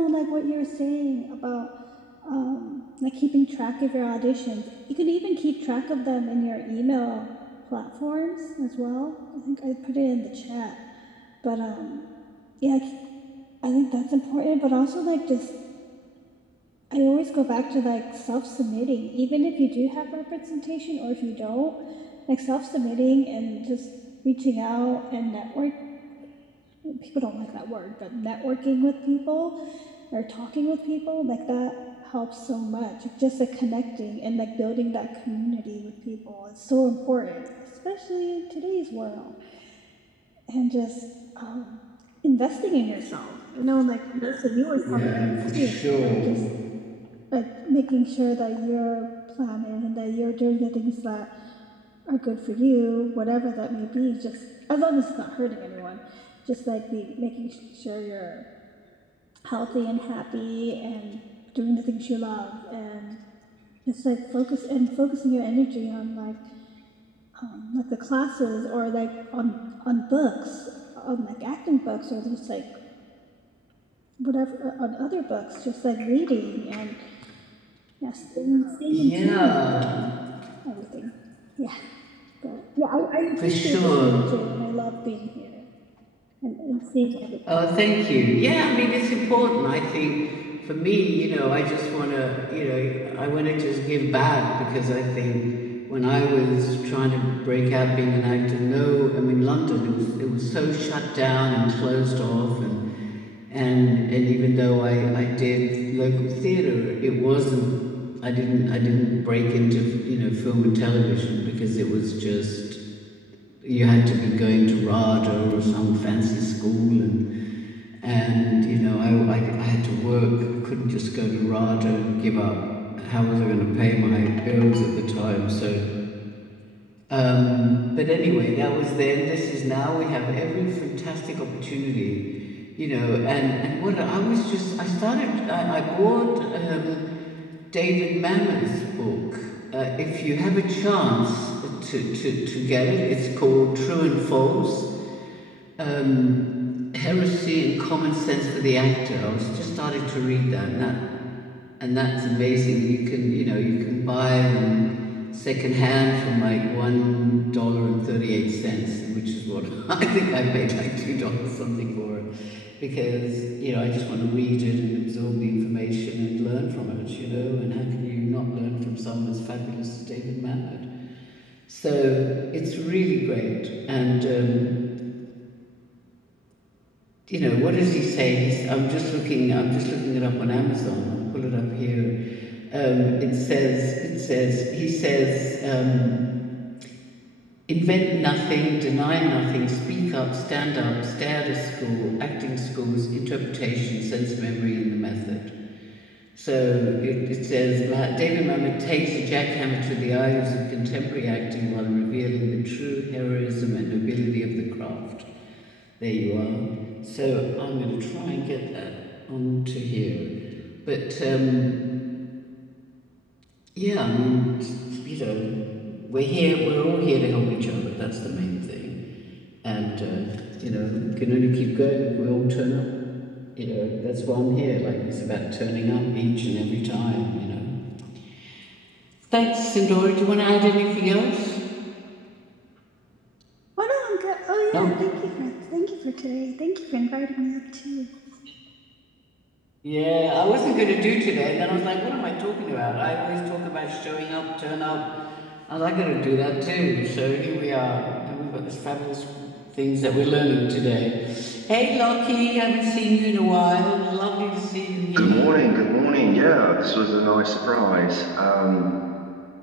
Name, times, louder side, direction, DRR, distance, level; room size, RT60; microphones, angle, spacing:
voice 1, 0.0-1.7 2.2-7.3 7.7-12.1 12.6-12.9 13.6-15.5 16.9-23.9 24.2-25.7 26.8-31.7 32.0-37.5 37.8-39.9 40.5-41.0 41.4-41.8 42.2-45.3 45.5-46.4 47.3-49.1 49.4-51.6 52.1-54.4 54.7-58.4 59.4-61.2 61.5-63.2 63.9-66.4 67.3-69.6 69.9-70.7 71.0-72.6 74.2-77.4 78.0-80.1 80.6-81.1 81.6-81.9 82.4-85.7 86.4-87.4 233.8-238.1 238.5-238.6, right 2 dB, 20° right, 5 dB, 0.4 m, -26 dB
voice 2, 44.9-46.4 59.6-59.7 78.9-79.9 83.4-84.2 87.5-95.4 95.9-103.1 103.5-107.7 108.2-112.6 113.6-117.7 118.0-122.6 123.0-125.9 127.1-132.2 132.8-137.0 137.7-144.8 145.8-146.4 146.9-151.0 151.8-154.8 155.3-170.8 171.7-173.6 173.9-174.7 177.3-186.2 187.7-195.4 196.4-205.0 206.0-206.6 207.1-208.9 209.3-210.3 210.9-211.7 213.8-215.6 215.8-219.0 219.6-222.9 223.6-227.8 228.3-228.7 229.3-231.6 234.7-234.9 239.8-245.0 245.3-245.4 245.7-249.5 249.8-255.6, equal, 5° left, -4 dB, 2.4 m, -23 dB
voice 3, 255.2-258.9, right 3 dB, 75° right, 4 dB, 1.2 m, -19 dB
13.5 x 10.0 x 8.3 m, 2.3 s
head